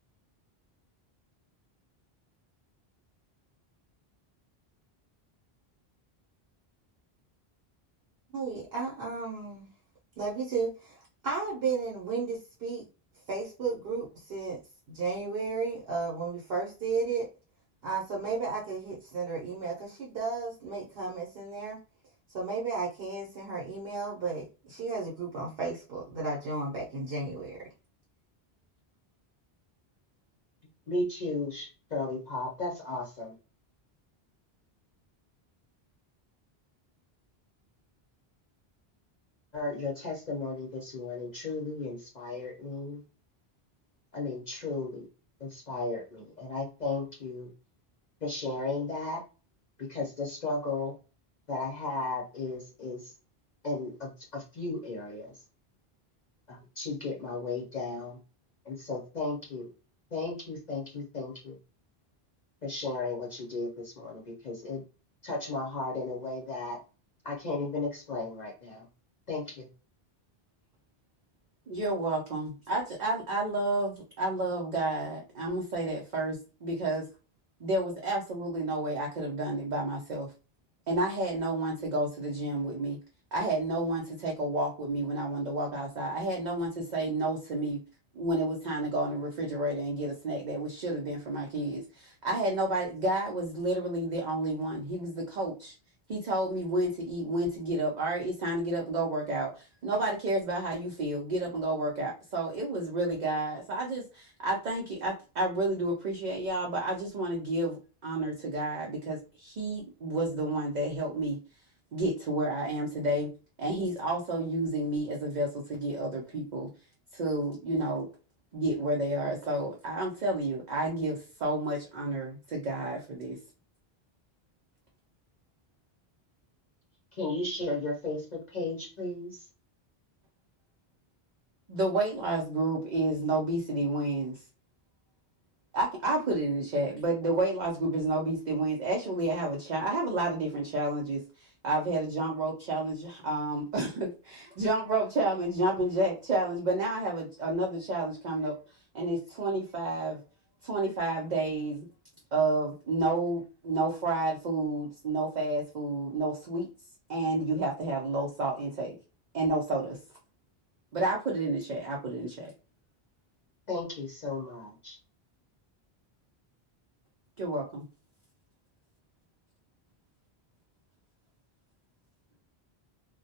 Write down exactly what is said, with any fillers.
Hey, I um love you too. I've been in When to Speak Facebook group since January, uh, when we first did it. Uh, so maybe I could hit send her email because she does make comments in there. So maybe I can send her email, but she has a group on Facebook that I joined back in January. Me too, Shirley Pop. That's awesome. Uh, your testimony this morning truly inspired me. I mean, truly inspired me. And I thank you for sharing that because the struggle that I have is is in a, a few areas uh, to get my weight down. And so thank you. Thank you, thank you, thank you for sharing what you did this morning because it touched my heart in a way that I can't even explain right now. Thank you. You're welcome. I, j- I, I love I love God. I'm gonna say that first because there was absolutely no way I could have done it by myself, and I had no one to go to the gym with me. I had no one to take a walk with me when I wanted to walk outside. I had no one to say no to me when it was time to go in the refrigerator and get a snack that was should have been for my kids. I had nobody. God was literally the only one. He was the coach. He told me when to eat, when to get up. All right, it's time to get up and go work out. Nobody cares about how you feel. Get up and go work out. So it was really God. So I just, I thank you. I, I really do appreciate y'all, but I just want to give honor to God because he was the one that helped me get to where I am today. And he's also using me as a vessel to get other people to, you know, get where they are. So I'm telling you, I give so much honor to God for this. Can you share your Facebook page, please? The weight loss group is Nobesity Wins. I can I put it in the chat, but the weight loss group is Nobesity Wins. Actually, I have a cha- I have a lot of different challenges. I've had a jump rope challenge, um, jump rope challenge, jumping jack challenge, but now I have a, another challenge coming up, and it's twenty-five, twenty-five days of no no fried foods, no fast food, no sweets, and you have to have low salt intake and no sodas. But I put it in the chat. I put it in the chat. Thank you so much. You're welcome.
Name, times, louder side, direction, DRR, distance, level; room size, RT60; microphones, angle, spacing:
voice 1, 8.3-9.7 10.2-12.8 13.3-14.6 14.9-17.3 17.8-21.8 22.3-27.6, right 4 dB, 75° right, -3 dB, 0.9 m, -33 dB
voice 2, 30.9-33.3 39.5-43.0 44.1-45.0 45.4-47.5 48.2-49.2 49.8-50.9 51.5-53.1 53.6-55.3 56.5-58.2 58.6-59.7 60.1-61.6 62.6-64.8 65.2-66.8 67.2-68.9 69.3-69.7 127.1-129.5 163.7-165.0, left 3 dB, 50° left, -3 dB, 0.7 m, -35 dB
voice 3, 71.7-77.0 77.6-80.3 80.9-83.0 83.3-87.8 88.1-95.7 96.1-111.4 111.9-113.3 113.6-116.7 117.1-118.1 118.5-123.4 131.7-134.4 135.7-148.5 148.9-150.2 150.6-151.9 152.3-156.7 157.1-159.0 159.3-160.0 160.9-162.5 167.4-167.8, right 2 dB, 55° right, -1 dB, 0.6 m, -30 dB
2.2 x 2.1 x 2.6 m, 0.33 s
omnidirectional pair, 1.0 m